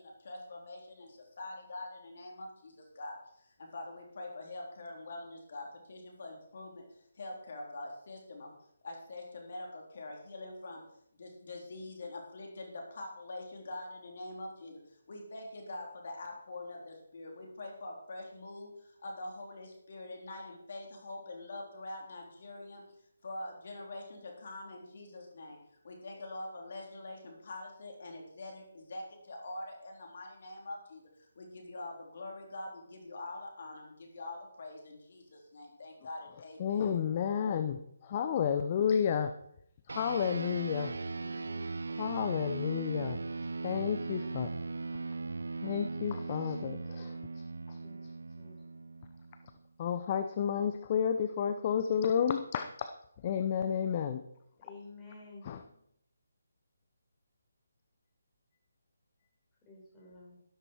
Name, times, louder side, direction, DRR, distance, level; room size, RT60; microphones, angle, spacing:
voice 1, 0.0-6.8 7.1-8.5 8.8-10.8 11.2-22.8 23.2-25.6 25.8-36.8, left 2 dB, 55° left, 1 dB, 4.0 m, -44 dB
voice 2, 36.6-39.3 39.8-41.0 42.0-43.2 43.6-44.5 44.9-45.0 45.6-47.8 49.8-52.9 53.2-54.3 55.4-55.6, left 8 dB, 35° left, 9 dB, 0.8 m, -31 dB
sound 1, 39.9-49.6, right 3 dB, 70° right, 0.4 m, -39 dB
voice 3, 41.1-41.7 47.8-48.0 48.4-48.6 54.6-55.5 59.6-60.4, left 2 dB, 15° left, -5 dB, 5.9 m, -52 dB
13.0 x 12.5 x 4.7 m, 0.73 s
figure-of-eight pair, 150°, 0 cm